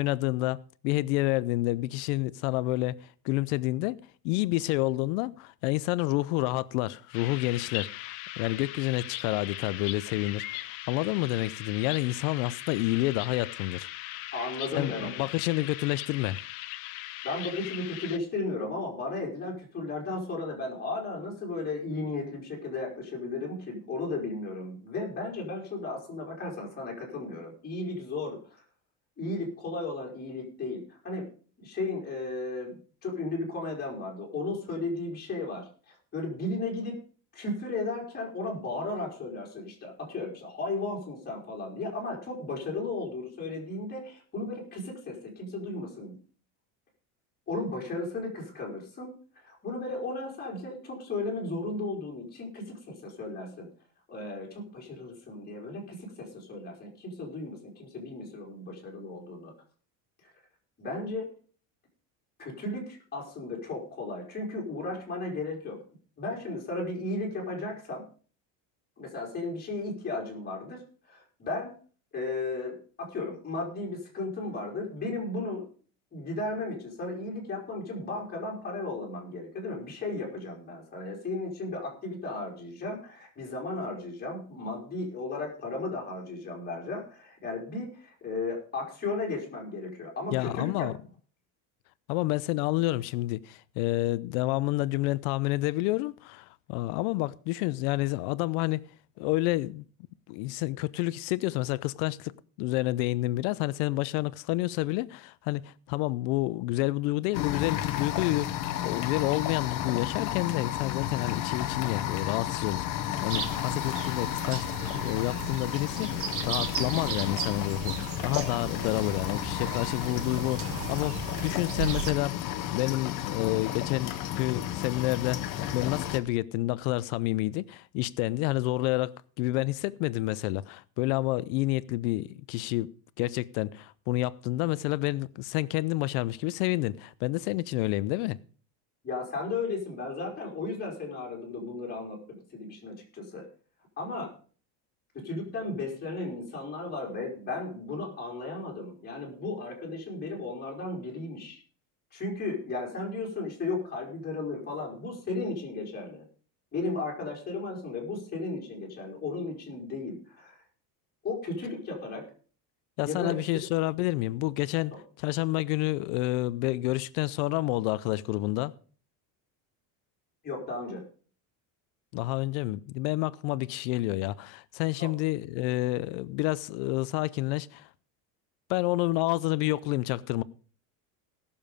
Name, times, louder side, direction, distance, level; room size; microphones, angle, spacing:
voice 1, 0.0-4.0 4.2-8.0 8.4-13.9 14.7-16.4 90.3-90.9 92.1-98.8 99.2-99.8 100.3-102.3 102.6-108.5 108.8-121.1 121.4-132.9 133.2-138.4 163.0-164.9 165.2-168.7 172.1-177.9 178.7-180.4, left 18 dB, 70° left, 0.7 m, -29 dB
sound 1, 7.1-18.2, left 16 dB, 90° left, 1.0 m, -39 dB
voice 2, 14.3-15.2 17.2-28.6 29.2-31.3 31.6-37.0 37.3-46.1 47.5-49.1 49.4-53.7 54.1-59.5 60.8-61.3 62.4-65.8 66.2-68.0 69.0-70.8 71.1-71.8 72.1-75.7 76.1-90.9 139.0-143.5 144.0-144.3 145.1-151.6 152.1-156.2 156.7-160.6 161.2-162.2 163.0-163.5 164.9-165.0 170.4-171.0 175.0-175.1, left 3 dB, 20° left, 4.5 m, -35 dB
sound 2, 107.3-126.2, left 12 dB, 50° left, 1.2 m, -33 dB
sound 3, 113.3-122.1, right 6 dB, 35° right, 1.5 m, -36 dB
17.5 x 7.1 x 5.1 m
cardioid pair, 165°, 41 cm